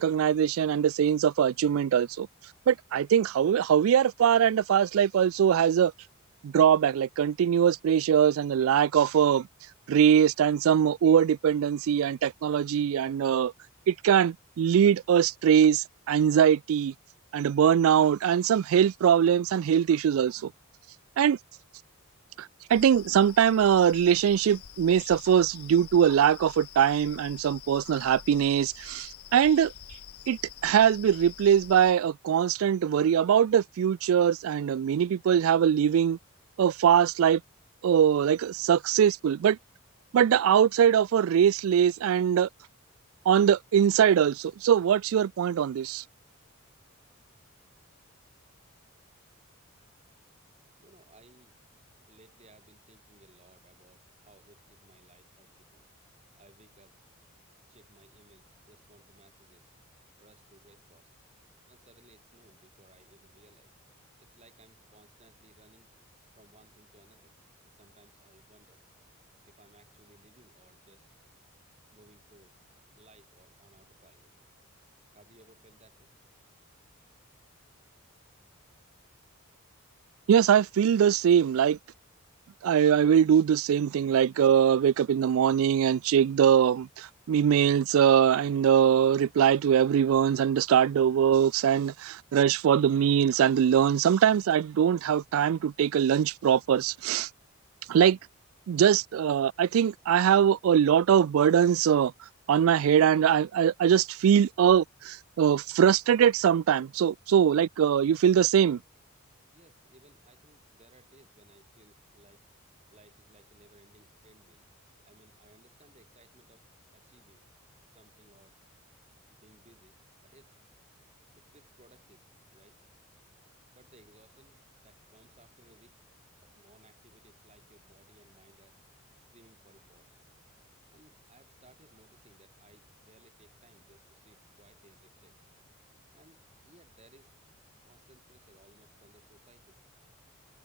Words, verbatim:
recognition and the sense of achievement also. But I think how, how we are far and the fast life also has a drawback like continuous pressures and the lack of a rest and some over dependency and technology and uh, it can lead a stress anxiety and burnout and some health problems and health issues also. And I think sometimes a relationship may suffers due to a lack of a time and some personal happiness, and it has been replaced by a constant worry about the futures. And uh, many people have a living a fast life, uh, like successful, but but the outside of a raceless and uh, on the inside also. So, what's your point on this? You know, I lately I've been thinking a lot about how hectic my life has become. I wake up, check my emails, respond to messages, rush to breakfast, and suddenly it's noon before I even realize. It's like I'm constantly running from one thing to another. And sometimes I wonder if I'm actually living or just moving through life or on autopilot. Have you ever felt that way? Yes, I feel the same. Like I, I will do the same thing like uh, wake up in the morning and check the um, emails uh, and uh, reply to everyone's and start the works and rush for the meals and the lunch. Sometimes I don't have time to take a lunch proper. Like just uh, I think I have a lot of burdens uh, on my head and I, I, I just feel uh, uh, frustrated sometimes. So so like uh, you feel the same. Yes, even I think there are days when I feel like life is like a never-ending treadmill. I mean, I understand the excitement of achieving something or being busy, but it it feels productive, right? But the exhaustion that comes after a week of non-activity is like your body and mind are screaming for a pause. And I've started noticing that I rarely take time just to sit quietly and reflect. And yet there is constant pressure almost from the society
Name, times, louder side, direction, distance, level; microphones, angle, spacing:
voice 1, 0.0-2.3 2.7-5.9 6.4-9.5 9.9-13.5 13.9-16.9 17.3-20.5 21.2-21.4 22.4-29.7 30.3-36.2 36.6-37.4 37.8-39.6 40.1-42.5 43.3-46.0 80.3-81.8 82.6-97.3 97.9-98.2 98.7-102.1 102.5-108.8, right 8 dB, 70° right, 0.3 m, -22 dB
sound 1, 22.7-31.9, left 10 dB, 85° left, 0.7 m, -47 dB
voice 2, 50.8-51.5 52.1-56.0 56.4-57.0 57.7-59.7 60.2-61.1 61.7-63.8 64.2-65.9 66.3-67.4 67.6-68.8 69.5-71.0 71.9-72.6 72.9-74.3 75.1-76.1 109.5-112.5 112.9-114.6 115.0-116.7 116.9-117.5 117.8-118.6 119.3-120.6 121.3-122.3 122.5-122.8 123.7-126.0 126.4-128.8 129.2-130.2 130.9-135.4 136.1-137.4 137.8-139.8, right 2 dB, 30° right, 6.1 m, -61 dB
head